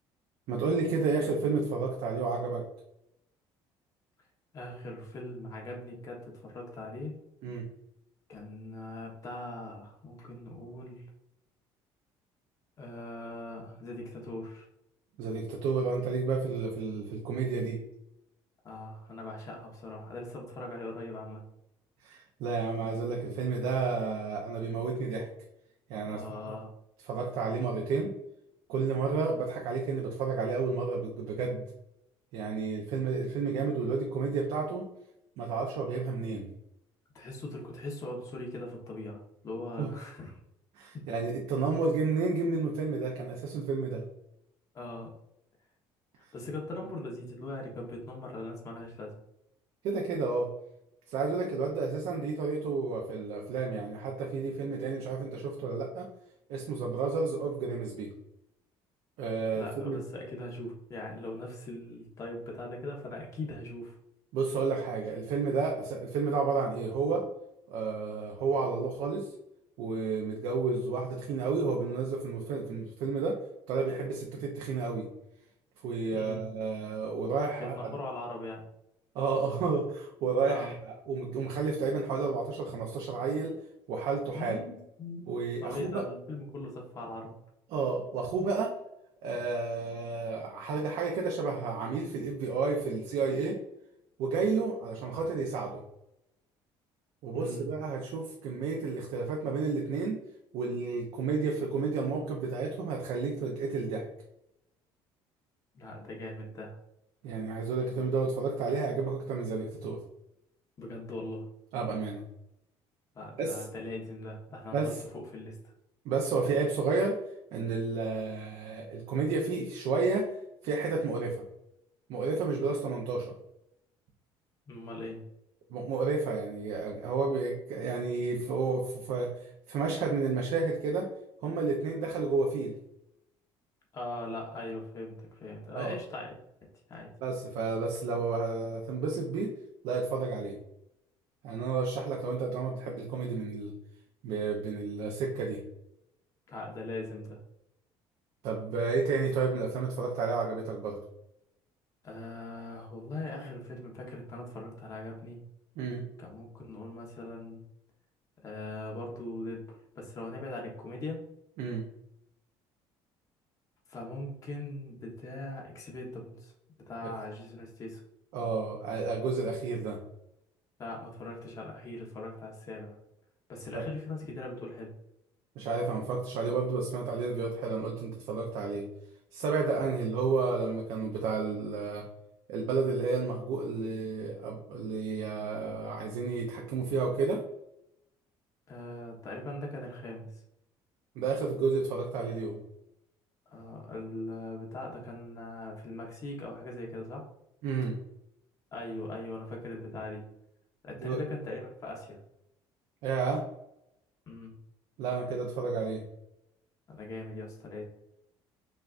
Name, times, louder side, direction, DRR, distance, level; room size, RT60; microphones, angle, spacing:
voice 1, 0.5-2.6 7.4-7.6 15.2-17.8 22.0-25.3 25.9-26.2 27.1-28.1 28.7-31.7 32.3-34.9 35.4-36.5 39.8-39.9 40.7-44.0 49.8-50.5 51.1-56.1 56.5-58.1 59.2-60.0 64.3-67.2 67.7-69.3 69.8-73.4 73.7-75.1 75.8-77.9 79.1-83.6 83.9-84.6 85.3-86.0 87.7-88.7 89.2-93.6 94.2-95.8 97.2-100.2 100.5-104.1 107.2-110.0 111.7-112.2 113.4-113.6 114.7-115.0 116.0-117.2 117.5-120.3 120.6-121.3 122.1-123.3 125.7-131.1 131.4-132.8 135.7-135.9 137.2-139.5 139.8-140.6 141.4-143.7 144.2-145.6 148.4-151.0 155.8-156.0 161.6-161.9 168.3-170.0 173.7-173.9 175.6-178.9 179.3-182.1 182.5-187.4 191.2-192.6 197.6-198.0 201.0-201.2 203.0-203.4 205.0-206.0, right 4 dB, 75° right, 0 dB, 0.7 m, -31 dB
voice 2, 4.5-7.2 8.3-11.1 12.8-14.7 18.6-21.5 26.0-26.7 37.1-40.3 40.9-41.1 44.7-45.1 46.3-49.2 59.5-64.0 76.1-76.4 77.6-78.6 80.4-80.8 84.3-85.3 85.6-87.4 97.3-97.7 105.7-106.8 110.8-111.5 113.1-115.6 124.7-125.3 133.9-136.3 136.9-137.1 146.5-147.4 152.0-155.4 156.2-157.6 158.4-161.2 163.9-166.5 166.8-168.0 170.8-173.0 173.5-174.9 188.7-190.4 193.5-197.3 198.7-200.3 200.8-202.2 204.3-204.5 206.9-207.8, left 2 dB, 35° left, -1 dB, 1.1 m, -40 dB
5.5 x 2.5 x 2.5 m, 0.81 s
cardioid pair, 135°, 10 cm